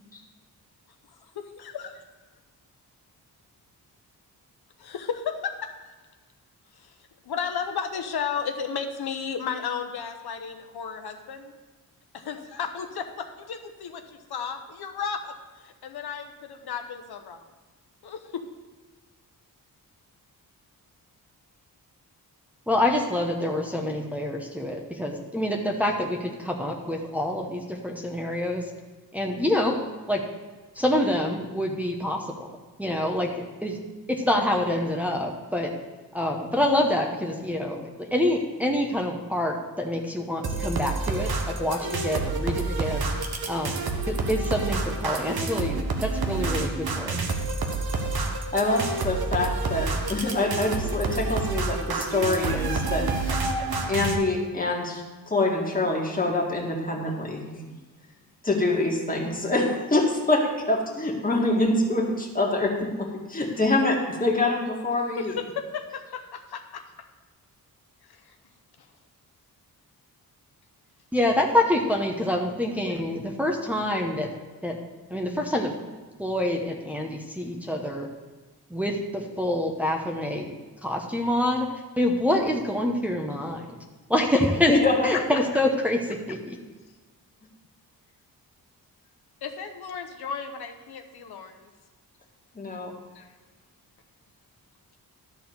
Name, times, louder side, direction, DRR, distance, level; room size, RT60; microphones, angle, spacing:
voice 1, 1.4-2.0 4.8-5.7 6.8-6.9 7.2-11.5 12.1-17.4 18.0-18.4 65.0-66.8 68.3-68.4 85.1-85.2 89.4-91.7 93.1-93.3, left 6 dB, 90° left, 6 dB, 0.9 m, -34 dB
voice 2, 22.7-28.6 29.1-29.8 30.1-30.2 30.8-32.5 32.8-33.8 34.1-35.7 36.1-43.1 43.5-43.8 44.1-47.2 71.1-74.3 74.6-74.8 75.1-75.7 76.2-78.1 78.7-80.5 80.8-83.7 84.1-84.8 85.0-86.6, left 1 dB, 5° right, 0 dB, 1.0 m, -26 dB
sound 1, 40.4-54.1, right 3 dB, 75° right, 1.3 m, -28 dB
voice 3, 48.0-53.3 53.9-57.6 58.4-65.3 84.7-85.1 92.6-92.9, left 2 dB, 20° left, -1 dB, 1.9 m, -25 dB
12.5 x 4.3 x 7.1 m, 1.3 s
wide cardioid pair, 105°, 37 cm